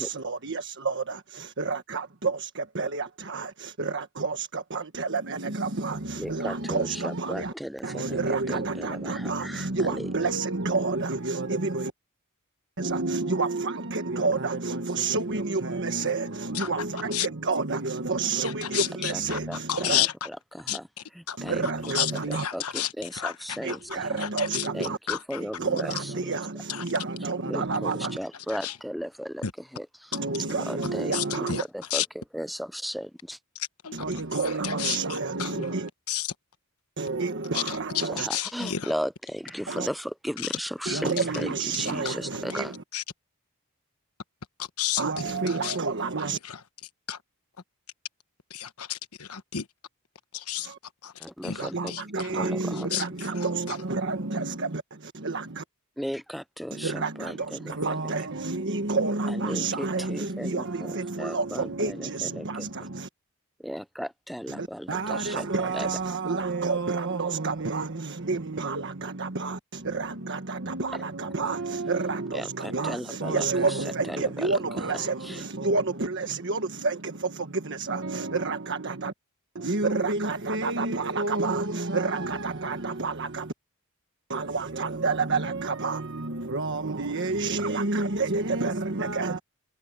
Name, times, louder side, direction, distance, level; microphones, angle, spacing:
voice 1, 0.0-7.5 7.8-11.9 12.8-20.0 21.4-22.4 23.6-25.0 25.6-28.2 30.1-31.6 33.9-35.9 37.0-38.3 39.7-39.9 40.8-42.8 45.0-46.4 50.6-50.8 51.6-55.6 56.7-63.1 64.5-79.1 79.5-83.5 84.3-89.4, right 3 dB, 55° right, 1.4 m, -29 dB
voice 2, 6.2-8.2 8.5-10.1 19.1-19.2 19.5-20.1 20.5-20.9 21.2-21.7 22.3-24.2 24.7-26.4 27.5-29.4 29.7-30.1 30.5-31.5 31.7-32.0 32.3-33.4 38.1-42.7 51.2-51.9 52.3-52.9 56.0-58.1 59.3-62.5 63.6-65.9 71.4-71.5 72.3-73.8 74.1-74.9 75.2-75.4, equal, ahead, 0.4 m, -36 dB
voice 3, 16.5-17.3 18.4-20.1 20.7-21.4 21.6-25.4 26.7-26.8 28.5-28.8 29.4-29.5 31.1-32.1 33.5-34.1 34.4-35.7 36.1-36.3 37.5-38.9 40.4-40.5 41.3-41.4 42.0-42.6 42.9-43.0 44.6-45.8 46.4-46.6 47.1-47.2 48.5-49.7 50.3-50.7 51.0-53.8, left 11 dB, 80° left, 1.2 m, -33 dB
head